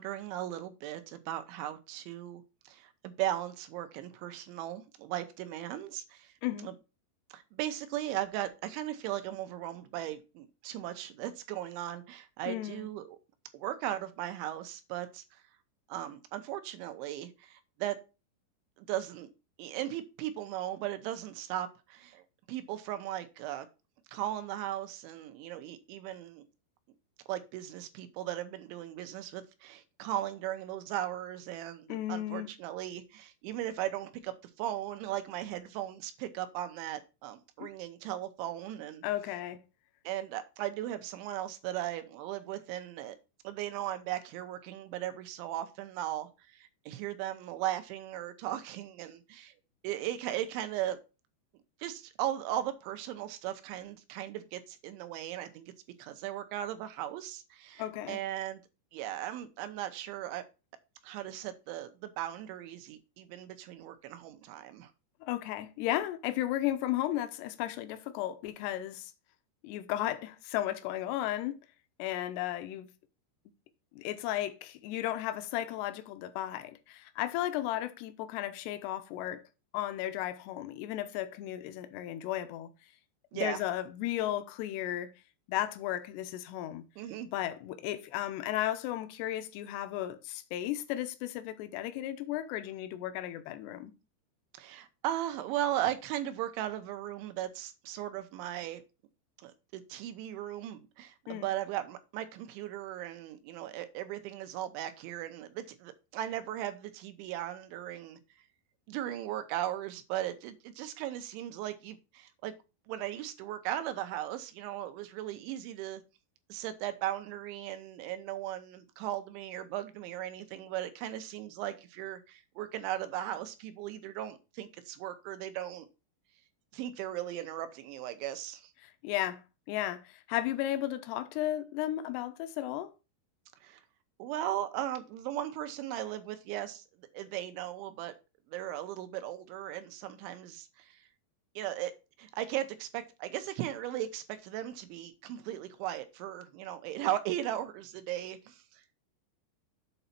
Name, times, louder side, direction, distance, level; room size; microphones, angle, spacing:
voice 1, 0.0-6.3 6.6-6.8 7.3-13.2 13.5-15.4 15.9-18.0 18.8-19.3 19.6-23.7 24.1-26.5 27.3-39.0 40.0-43.2 43.4-49.5 49.8-51.0 51.8-55.7 56.0-58.6 58.9-60.4 61.0-64.9 83.3-83.6 87.0-87.3 94.5-98.8 99.4-108.2 108.9-112.5 112.9-116.0 116.5-125.9 126.7-128.7 133.6-133.8 134.2-136.8 137.1-138.1 138.5-141.0 141.6-141.9 142.2-148.8, right 13 dB, 85° right, 3.2 m, -37 dB
voice 2, 12.5-12.9 31.9-32.5 37.6-37.7 39.0-39.6 57.8-58.2 65.2-69.1 69.6-71.6 72.0-72.9 73.9-79.4 79.7-82.7 83.3-85.1 85.5-86.8 87.3-93.9 101.3-101.5 128.8-129.4 129.7-132.9, left 13 dB, 85° left, 2.5 m, -34 dB
7.8 x 4.1 x 5.8 m
omnidirectional pair, 5.2 m